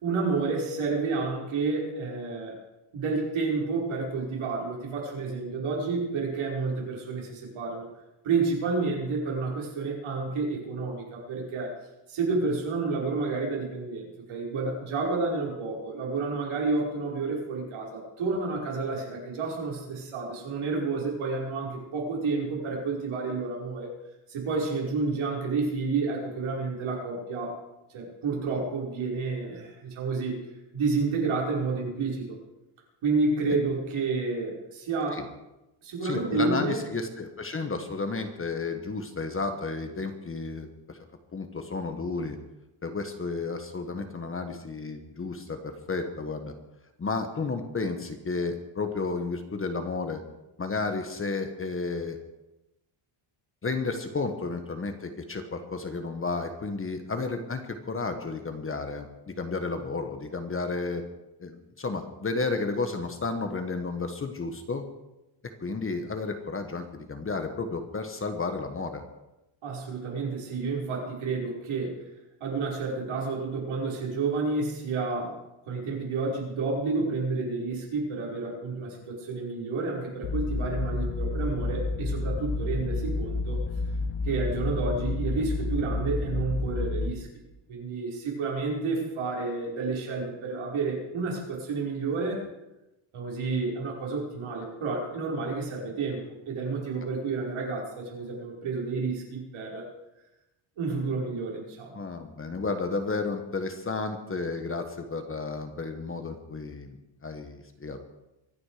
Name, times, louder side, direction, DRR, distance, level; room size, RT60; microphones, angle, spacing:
voice 1, 0.0-2.5 2.9-7.9 8.2-11.7 12.1-23.9 24.3-27.6 27.9-30.4 30.7-32.4 33.0-35.2 35.8-36.8 69.6-72.0 72.4-75.4 75.7-83.6 84.3-87.3 87.7-92.5 93.1-99.8 100.8-101.9, right 4 dB, 70° right, -2 dB, 5.4 m, -30 dB
voice 2, 36.0-41.0 41.3-42.4 42.8-46.5 47.0-50.2 50.6-52.2 53.6-61.0 61.4-64.9 65.6-69.0 101.9-108.0, left 4 dB, 25° left, 6 dB, 1.3 m, -32 dB
sound 1, 80.2-87.1, left 3 dB, 55° left, 2.2 m, -30 dB
24.0 x 9.8 x 4.9 m, 0.94 s
cardioid pair, 160°, 50 cm